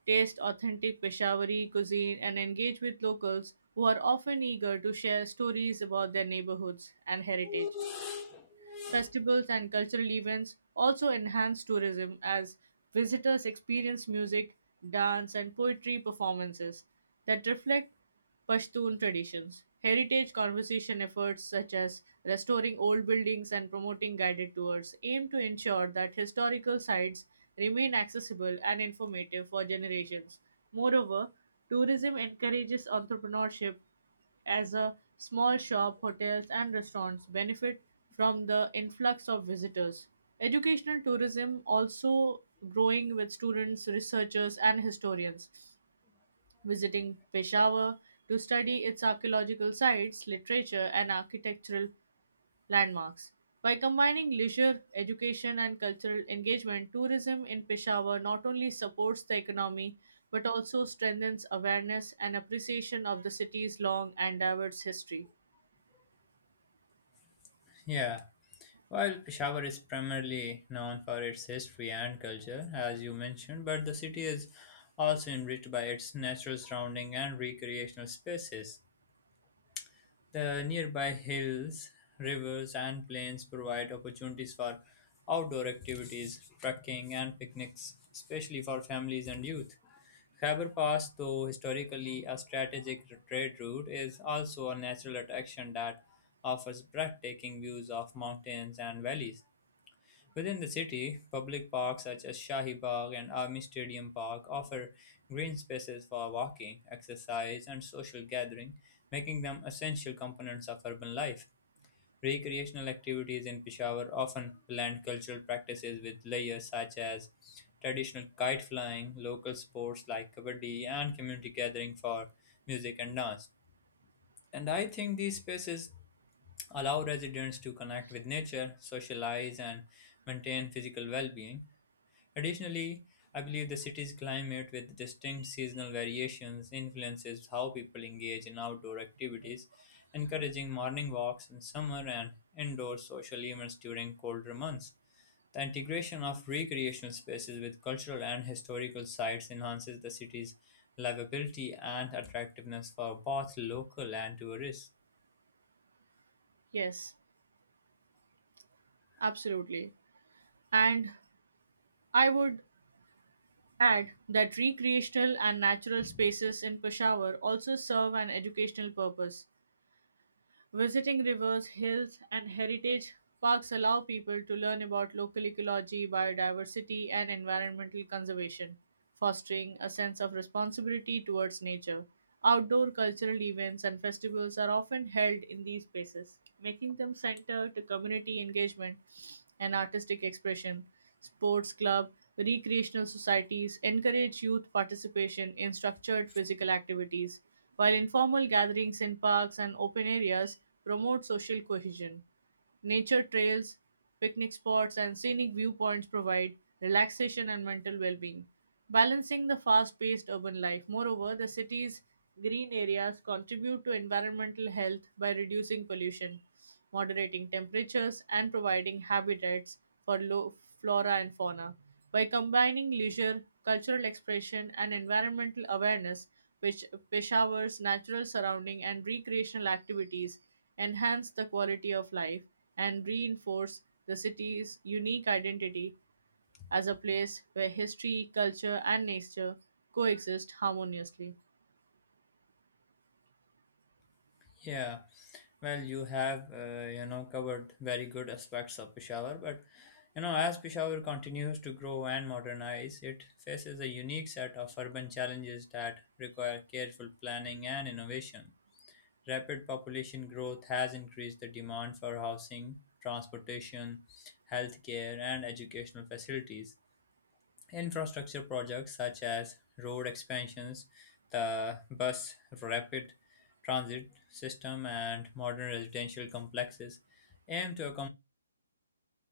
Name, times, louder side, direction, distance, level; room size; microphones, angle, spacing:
voice 1, 0.1-3.5 3.8-7.7 8.9-12.5 12.9-14.5 14.8-16.8 17.3-17.9 18.5-22.0 22.2-27.2 27.6-30.3 30.7-31.3 31.7-33.8 34.5-34.9 35.2-37.8 38.2-40.0 40.4-45.6 46.6-48.0 48.3-51.9 52.7-53.3 53.6-59.9 60.3-65.2 156.7-157.1 159.2-159.9 160.7-161.2 162.1-162.6 163.8-169.4 170.7-173.1 173.4-178.7 179.2-182.0 182.4-186.2 186.6-190.8 191.4-192.1 192.4-197.4 197.8-200.5 200.9-202.2 202.8-203.7 204.2-206.5 206.8-208.4 208.9-212.0 212.4-216.4 216.6-219.7 220.1-220.5 220.8-221.7 222.1-226.2 226.6-230.4 230.8-232.4 232.8-233.8 234.1-235.9 236.7-239.6 239.9-241.3, right 5 dB, 65° right, 0.4 m, -31 dB
voice 2, 7.4-9.0 67.7-68.3 68.6-78.8 79.8-79.9 80.3-96.0 96.4-99.4 100.1-108.7 109.1-111.4 112.2-122.3 122.7-123.5 124.5-125.9 126.7-131.6 132.4-133.0 133.3-144.9 145.5-150.5 151.0-154.9 166.0-166.1 244.6-258.5 258.8-266.7 267.7-277.0 277.5-278.1, left 6 dB, 15° left, 0.6 m, -37 dB
2.9 x 2.1 x 2.7 m
figure-of-eight pair, 140°, 0 cm